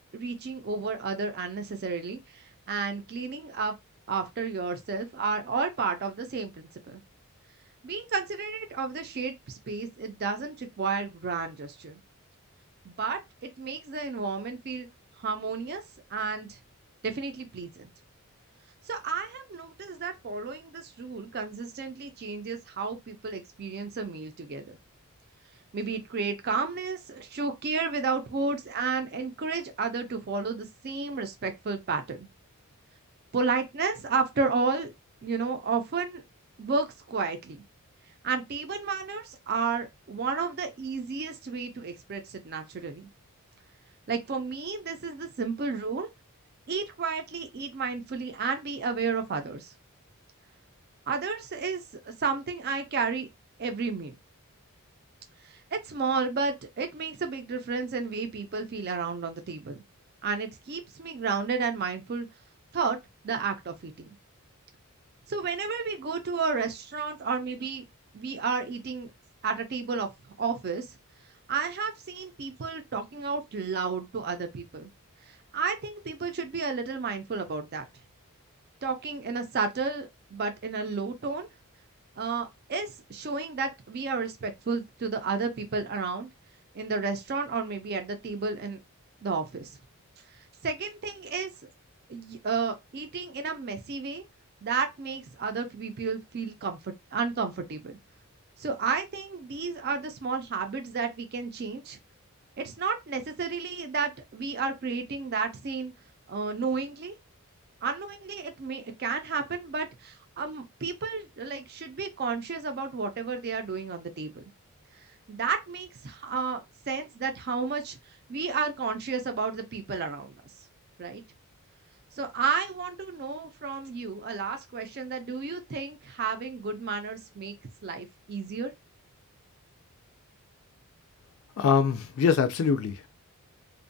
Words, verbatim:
reaching over other unnecessarily, and cleaning up after yourself are all part of the same principle. Being considerate of the shared space, it doesn't require grand gesture, but it makes the environment feel harmonious and definitely pleasant. So I have noticed that following this rule consistently changes how people experience a meal together. Maybe it create calmness, show care without words, and encourage other to follow the same respectful pattern. Politeness, after all, you know, often works quietly. And table manners are one of the easiest way to express it naturally. Like for me, this is the simple rule: eat quietly, eat mindfully, and be aware of others. Others is something I carry every meal. It's small, but it makes a big difference in way people feel around on the table. And it keeps me grounded and mindful thought the act of eating. So whenever we go to a restaurant or maybe we are eating at a table of office, I have seen people talking out loud to other people. I think people should be a little mindful about that. Talking in a subtle but in a low tone uh, is showing that we are respectful to the other people around in the restaurant or maybe at the table in the office. Second thing is y- uh, eating in a messy way that makes other people feel comfort uncomfortable. So I think these are the small habits that we can change. It's not necessarily that we are creating that scene uh, knowingly. Unknowingly, it may it can happen, but um, people like should be conscious about whatever they are doing on the table. That makes uh, sense that how much we are conscious about the people around us, right? So I want to know from you a last question: that do you think having good manners makes life easier? Um, yes, absolutely.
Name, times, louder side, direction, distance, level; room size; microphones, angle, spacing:
voice 1, 0.1-3.7 4.1-7.0 7.8-12.0 12.8-14.9 15.2-15.8 16.1-16.6 17.0-17.9 18.9-24.8 25.7-32.3 33.3-34.9 35.2-36.2 36.6-37.6 38.2-43.1 44.1-46.1 46.7-49.7 51.1-53.3 53.6-54.2 55.4-59.8 60.2-62.3 62.7-63.0 63.2-64.1 65.3-67.8 68.1-69.1 69.4-70.1 70.4-70.9 71.5-74.9 75.5-77.9 78.8-81.5 82.2-86.3 86.7-88.8 89.2-89.7 90.6-91.5 92.1-94.2 94.6-97.9 98.6-102.0 102.6-105.9 106.3-107.1 107.8-114.4 115.3-118.0 118.3-120.4 121.0-121.2 122.1-127.5 127.8-128.7, right 5 dB, 45° right, 0.5 m, -32 dB
voice 2, 131.6-133.1, left 6 dB, 65° left, 0.3 m, -24 dB
2.5 x 2.2 x 2.6 m
head